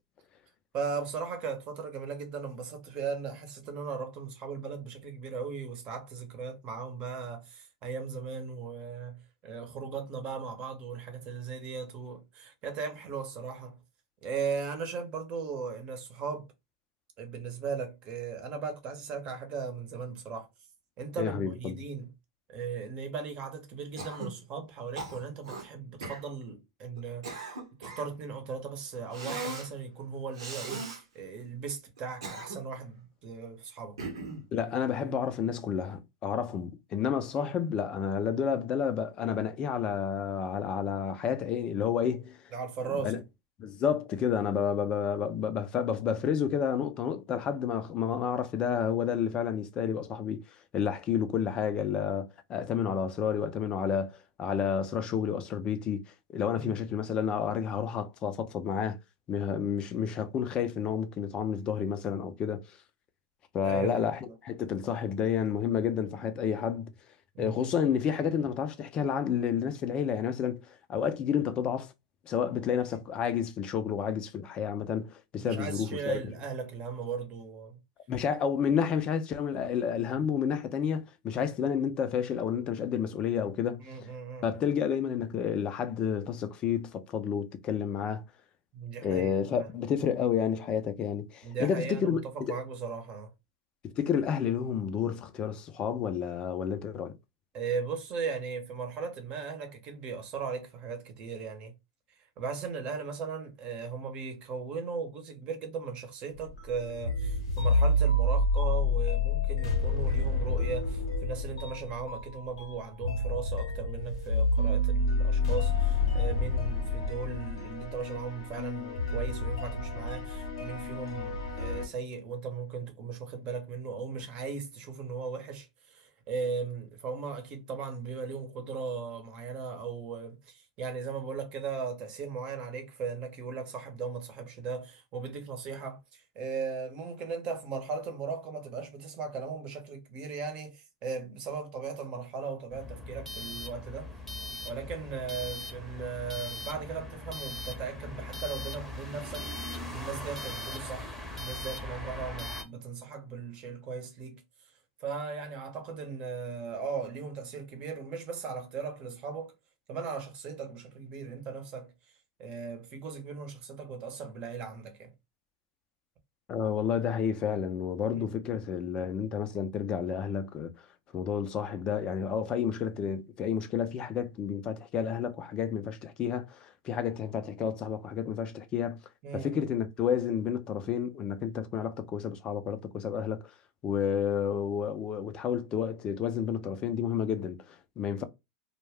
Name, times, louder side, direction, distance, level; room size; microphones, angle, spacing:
voice 1, 0.7-13.8 14.2-16.5 17.2-20.5 21.0-22.1 22.5-27.5 27.8-34.0 37.3-37.5 42.5-43.2 56.5-56.7 63.6-64.4 67.3-67.6 68.1-68.3 75.4-77.8 83.8-84.5 88.7-89.3 89.6-89.7 91.4-93.3 97.5-101.7 102.4-144.1 144.6-154.4 155.0-159.5 159.9-161.9 162.4-165.1 168.1-168.3 179.2-179.6, right 5 dB, 40° right, 0.9 m, -37 dB
voice 2, 21.2-21.7 34.5-42.4 43.0-43.2 43.6-50.4 50.7-56.0 56.3-59.0 59.3-62.6 63.5-66.9 67.4-71.9 72.3-76.2 78.1-83.8 84.4-88.3 89.0-92.6 93.8-97.1 166.5-170.7 171.1-179.0 179.3-183.5 183.8-188.2, left 8 dB, 35° left, 0.5 m, -30 dB
Cough, 24.0-24.4 25.0-25.7 26.0-26.2 27.0-28.1 29.1-29.7 30.4-31.0 32.0-32.8 34.0-34.5, right 3 dB, 90° right, 0.9 m, -38 dB
sound 1, 106.4-121.9, left 2 dB, 85° left, 0.8 m, -29 dB
sound 2, 142.7-152.6, left 2 dB, 5° left, 0.9 m, -40 dB
2.3 x 2.2 x 3.3 m
hypercardioid pair, 105°, 3 cm